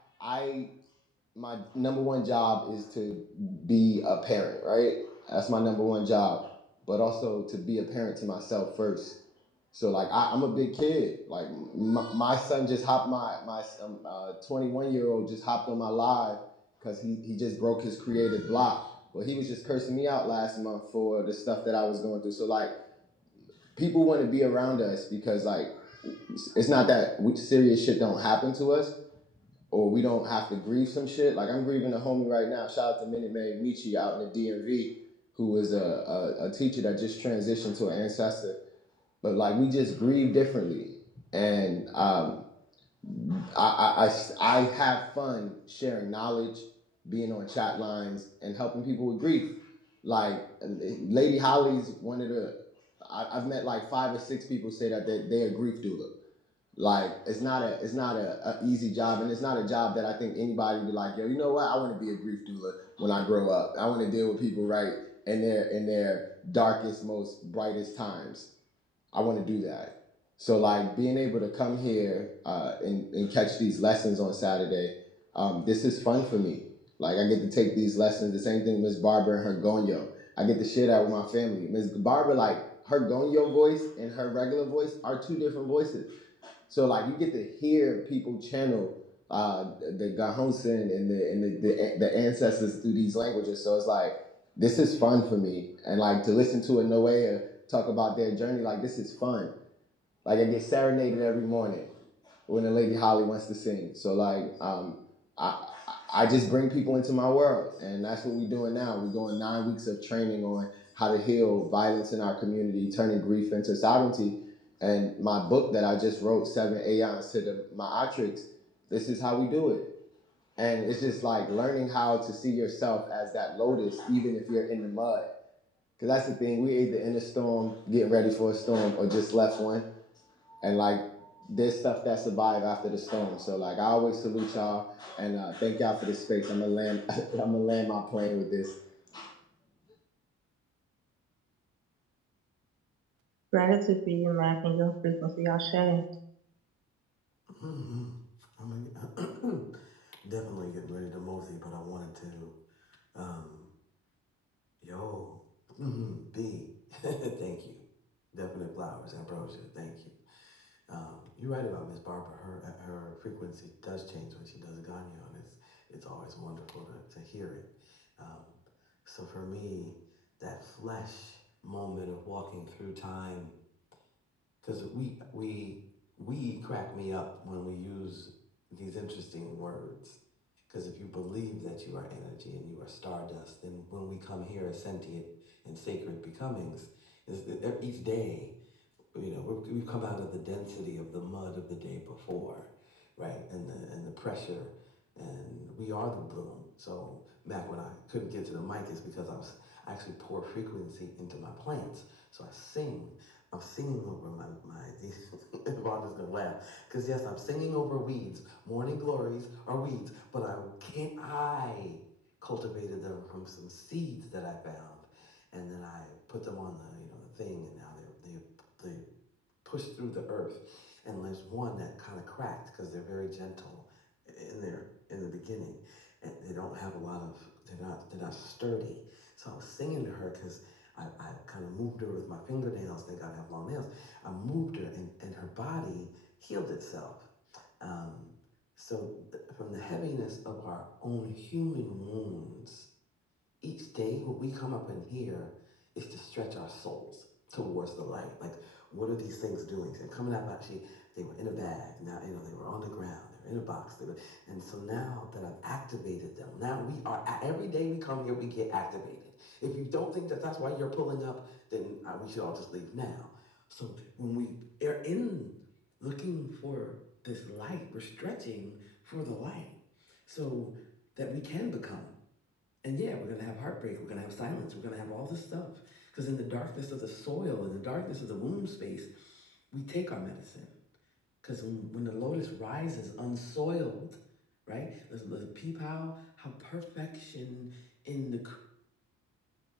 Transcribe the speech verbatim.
I my number one job is to be a parent, right? That's my number one job, but also to be a parent to myself first. So like I, I'm a big kid. Like my, my son just hopped my my um, uh, twenty-one year old just hopped on my live because he he just broke his creative block. But he was just cursing me out last month for the stuff that I was going through. So like people want to be around us because like it's not that we, serious shit don't happen to us or we don't have to grieve some shit. Like I'm grieving a homie right now. Shout out to Minute Maid Michi out in the D M V, who was a, a, a teacher that just transitioned to an ancestor. But like we just grieve differently, and um, I, I I have fun sharing knowledge, being on chat lines, and helping people with grief. Like Lady Holly's one of the I, I've met like five or six people say that they they're a grief doula. Like it's not a it's not a, a easy job, and it's not a job that I think anybody would be like, yo, you know what? I want to be a grief doula when I grow up. I want to deal with people right in their in their darkest, most brightest times. I want to do that. So like being able to come here uh, and, and catch these lessons on Saturday, um, this is fun for me. Like I get to take these lessons, the same thing Miss Barbara and her gonyo. I get to share that with my family. Miss Barbara, like her gonyo voice and her regular voice are two different voices. So like you get to hear people channel uh, the Gahonson and the and the, the the ancestors through these languages. So it's like this is fun for me, and like to listen to a Noea talk about their journey, like this is fun. Like I get serenaded every morning when a Lady Holly wants to sing. So like um, I I just bring people into my world, and that's what we're doing now. We're doing nine weeks of training on how to heal violence in our community, turning grief into sovereignty. And my book that I just wrote, Seven Aeons to the Ma'atrix, this is how we do it. And it's just like learning how to see yourself as that lotus, even if you're in the mud. Because that's the thing, we either in a storm, getting ready for a storm, or just left one. And like, there's stuff that survive after the storm. So like, I always salute y'all, and uh, thank y'all for the space. I'm gonna land, I'm gonna land my plane with this. Gratitude for you, Mac, and your frequency. Ashe. Mm-hmm. I mean, definitely getting ready to mosey, but I wanted to, um, yo, mm-hmm, B, thank you. Definite flowers, ambrosia, thank you. Um, you're right about Miss Barbara. Her her frequency does change when she does a ganyo, and it's it's always wonderful to, to hear it. Um, so for me, that flesh moment of walking through time, because we we we crack me up when we use these interesting words, because if you believe that you are energy and you are stardust, then when we come here as sentient and sacred becomings, is that each day, you know, we're, we've come out of the density of the mud of the day before, right, and the and the pressure, and we are the bloom. So Mac, when I couldn't get to the mic, is because I was I actually pour frequency into my plants. So I sing. I'm singing over my, my Vonda's gonna laugh. Because yes, I'm singing over weeds. Morning glories are weeds. But I can't, I cultivated them from some seeds that I found. And then I put them on the, you know, the thing, and now they, they, they push through the earth. And there's one that kind of cracked because they're very gentle in their, in the beginning. And they don't have a lot of, they're not, they're not sturdy. So I was singing to her because I, I kind of moved her with my fingernails. Thank God I have long nails. I moved her, and, and her body healed itself. Um, so th- from the heaviness of our own human wounds, each day when we come up in here is to stretch our souls towards the light. Like, what are these things doing? They're coming up, actually, they were in a bag. Now, you know, they were on the ground. In a box, they were, and so now that I've activated them, now we are, every day we come here, we get activated. If you don't think that that's why you're pulling up, then uh, we should all just leave now. So when we are in looking for this light, we're stretching for the light so that we can become. And yeah, we're gonna have heartbreak, we're gonna have silence, we're gonna have all this stuff. Because in the darkness of the soil, in the darkness of the womb space, we take our medicine. Because when, when the lotus rises unsoiled, right? Let's, let's peep how, how perfection in the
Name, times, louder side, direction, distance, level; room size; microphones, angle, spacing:
voice 1, 0.2-0.7 1.4-6.5 6.9-9.1 9.7-16.4 16.8-22.7 23.8-28.9 29.7-34.9 35.4-38.5 39.2-40.9 41.3-42.4 43.0-46.6 47.0-49.5 50.0-52.5 53.1-56.1 56.8-65.0 65.3-68.4 69.1-69.9 70.4-74.9 75.3-76.6 77.0-80.1 80.4-82.6 82.8-88.9 89.3-94.1 94.6-97.4 97.7-99.5 100.3-101.9 102.5-104.9 105.4-114.3 114.8-118.3 118.9-119.8 120.6-125.3 126.0-129.8 130.5-138.8 139.1-139.3, left 1 dB, 15° left, 1.3 m, -28 dB
voice 2, 143.5-146.0, right 8 dB, 80° right, 1.2 m, -27 dB
voice 3, 147.5-148.2 148.6-153.7 154.8-155.4 155.7-157.8 158.3-168.5 169.1-169.9 170.4-173.5 174.6-175.7 176.2-178.3 178.7-180.2 180.7-188.5 189.1-197.2 197.4-212.0 212.4-218.4 218.8-219.0 219.6-224.0 224.3-224.8 225.1-238.3 238.8-239.1 239.5-242.9 243.6-247.2 247.5-264.5 264.8-265.5 266.0-266.9 267.2-269.7 270.0-270.8 271.2-272.1 272.8-280.7 281.4-284.1 284.7-288.6, left 3 dB, 50° left, 4.9 m, -39 dB
15.0 x 7.8 x 3.4 m
cardioid pair, 75°, 29 cm